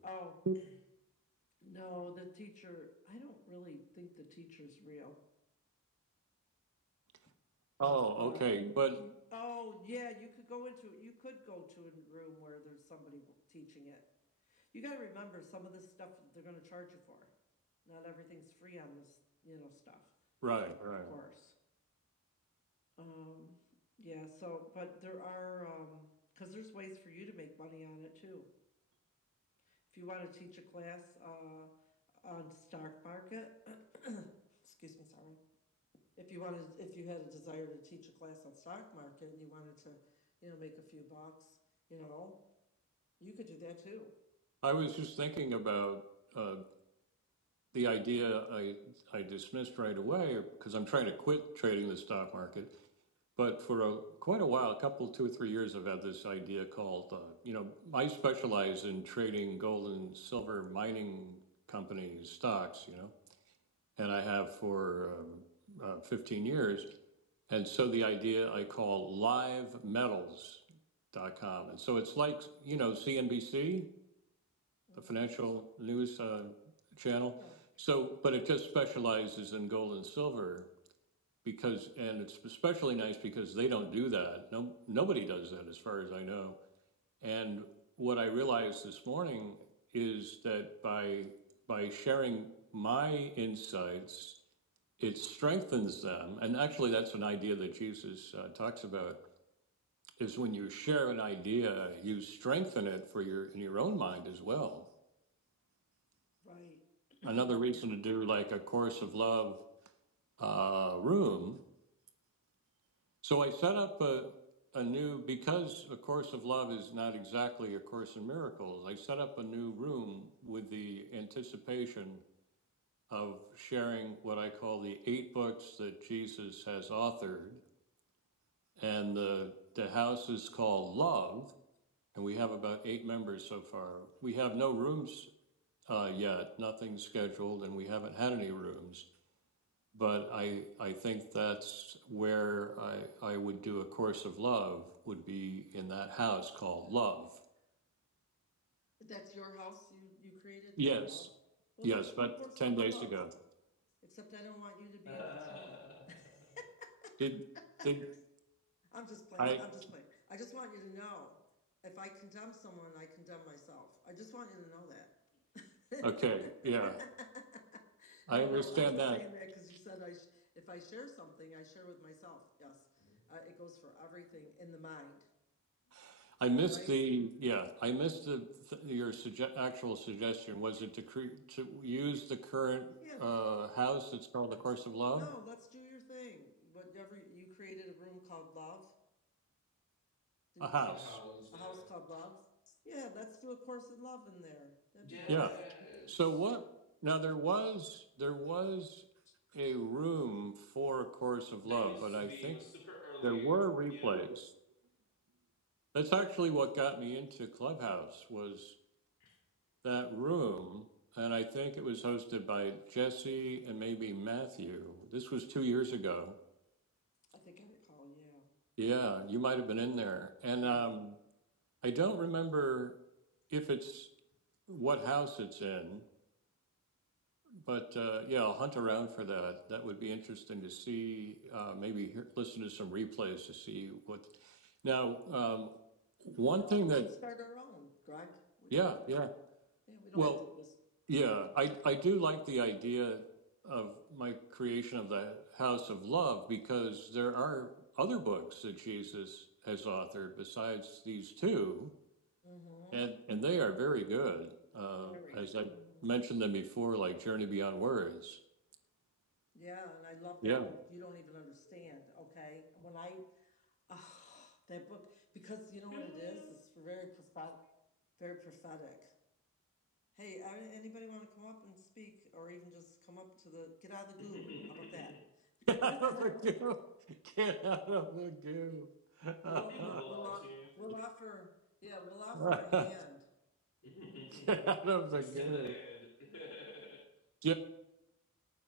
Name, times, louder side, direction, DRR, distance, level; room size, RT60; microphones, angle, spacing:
voice 1, 0.0-0.4 1.6-5.1 8.2-8.5 8.9-14.0 14.5-17.3 17.9-19.2 19.4-20.0 21.1-21.5 23.0-23.6 24.0-26.1 26.4-28.4 29.7-31.7 32.2-34.3 34.6-35.4 36.2-40.0 40.4-41.6 41.9-42.3 43.2-44.1 74.9-75.4 77.4-77.6 106.4-106.8 107.1-107.9 149.0-151.2 151.8-153.1 154.1-155.2 155.5-155.8 156.1-156.2 156.6-157.3 157.8-157.9 158.9-161.4 161.8-165.1 165.5-166.1 166.4-166.5 166.8-172.8 173.3-175.2 176.6-177.0 183.0-183.3 185.1-188.9 190.5-190.8 191.5-192.4 192.8-195.5 199.3-199.4 217.3-218.5 220.6-221.0 236.6-236.9 237.2-238.3 238.6-239.2 239.9-240.3 241.1-241.2 252.4-253.0 255.0-256.1 259.5-267.6 268.2-269.1 270.1-274.4 274.9-275.1 275.9-276.5 279.4-279.8 280.1-280.4 280.8-281.5 281.8-283.2, left 2 dB, 35° left, 4 dB, 1.4 m, -50 dB
voice 2, 7.8-9.0 20.4-21.1 44.6-46.0 46.3-46.6 47.7-48.8 49.1-52.7 53.4-61.4 61.7-63.1 64.0-66.9 67.5-70.6 71.1-73.9 75.0-76.5 77.0-77.4 77.8-80.7 81.5-86.5 87.2-87.7 88.0-89.6 89.9-91.3 91.7-94.3 95.0-99.2 100.2-104.8 107.2-109.6 110.4-111.6 113.2-114.3 114.7-122.2 123.1-127.6 128.8-131.5 132.1-135.3 135.9-139.0 139.9-147.3 150.8-151.3 151.8-152.3 152.6-153.3 157.2-157.4 157.8-158.0 159.4-159.6 166.0-167.0 168.3-169.2 175.9-185.3 190.6-190.9 195.3-195.5 196.1-196.6 197.0-199.0 199.5-202.6 203.2-204.5 205.9-208.7 209.8-210.9 211.1-216.3 218.8-221.1 221.8-223.0 223.5-224.1 224.7-226.0 227.5-234.6 234.8-235.7 236.2-237.1 238.7-239.3 240.1-240.4 241.1-243.2 243.6-247.7 248.0-251.9 252.9-255.7 256.0-258.4 260.4-260.7 275.7-276.7 277.2-278.9 279.2-280.0 282.3-282.9 284.5-285.7 287.4-287.5, right 4 dB, 80° right, 10 dB, 0.7 m, -36 dB
voice 3, 155.0-156.6 173.0-173.3 190.8-191.8 195.0-196.4 201.6-203.5 203.8-204.3 209.2-209.3 261.6-261.7 265.9-266.5 274.2-275.2 279.7-280.7 283.8-284.7 285.1-287.0, left 2 dB, 75° left, -2 dB, 2.2 m, -50 dB
18.5 x 9.2 x 5.0 m, 0.85 s
head